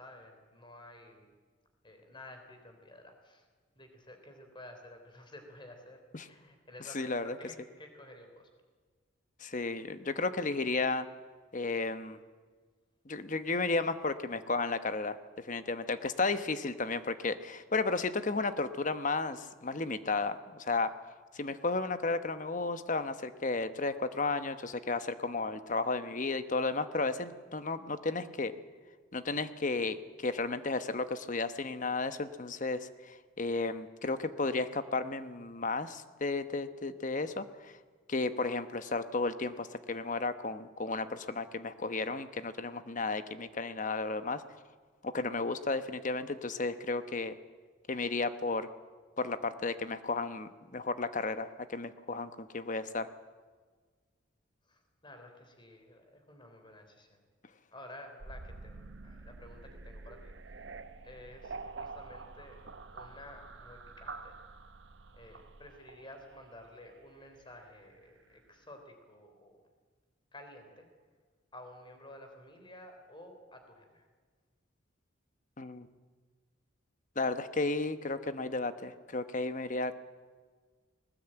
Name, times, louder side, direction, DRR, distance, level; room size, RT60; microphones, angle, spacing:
voice 1, 0.0-1.3 1.8-3.5 3.8-6.0 6.2-8.5 54.6-57.2 57.7-60.7 61.0-62.6 62.9-64.4 65.1-69.7 70.3-70.9 71.5-74.1, left 1 dB, 25° left, 5 dB, 3.6 m, -52 dB
voice 2, 6.9-7.3 9.4-11.1 11.5-12.2 13.1-20.9 21.3-28.5 29.1-37.7 38.1-44.4 45.0-47.3 47.9-48.7 49.2-53.1 75.6-75.9 77.2-80.0, left 3 dB, 40° left, 11 dB, 1.0 m, -33 dB
sound 1, 58.2-68.2, right 3 dB, 60° right, 0.9 m, -48 dB
20.0 x 19.0 x 9.0 m, 1.5 s
head